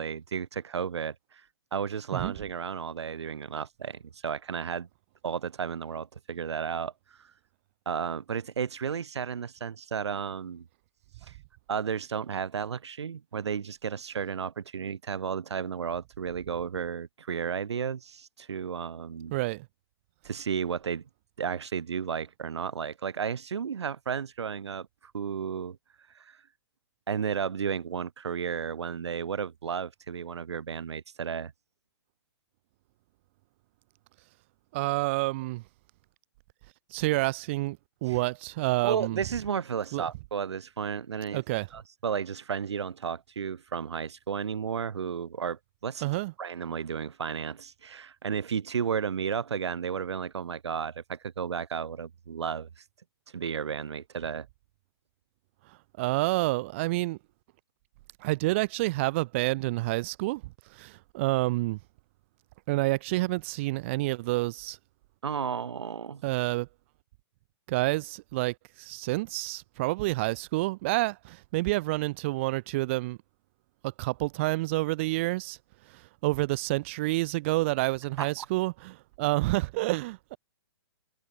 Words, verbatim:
due to COVID, I was just Hmm. lounging around all day doing nothing. So I kind of had all the time in the world to figure that out. Um, but it's it's really sad in the sense that um others don't have that luxury where they just get a certain opportunity to have all the time in the world to really go over career ideas to um Right. to see what they actually do like or not like. Like I assume you have friends growing up who ended up doing one career when they would have loved to be one of your bandmates today. Um. So you're asking what? Well, Um. this is more l- philosophical at this point than anything Okay. else, but like just friends you don't talk to from high school anymore who are, let's say, just Uh-huh. randomly doing finance. And if you two were to meet up again, they would have been like, oh my God, if I could go back, I would have loved to be your bandmate today. Oh, I mean, I did actually have a band in high school. Um, and I actually haven't seen any of those Oh, uh guys like since probably high school. Ah, maybe I've run into one or two of them a couple times over the years, over the centuries ago that I was in high school. Um,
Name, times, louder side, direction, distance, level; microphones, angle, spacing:
voice 1, 0.0-1.4 1.7-4.9 5.2-6.9 7.8-10.6 11.2-11.4 11.7-19.3 20.2-21.0 21.4-25.8 26.2-26.4 27.1-31.5 38.1-38.2 38.8-41.4 41.7-46.1 46.4-52.7 53.3-54.5 65.2-66.2 78.2-78.3, right 7 dB, 85° right, 1.5 m, -33 dB
voice 2, 19.3-19.7 34.7-35.6 36.9-39.2 39.9-40.0 41.3-41.7 46.0-46.3 56.0-57.2 58.2-60.4 60.7-61.8 62.7-64.8 66.2-66.7 67.7-73.2 73.8-75.6 75.9-80.4, right 20 dB, 30° right, 0.6 m, -28 dB
hypercardioid pair, 160°, 14 cm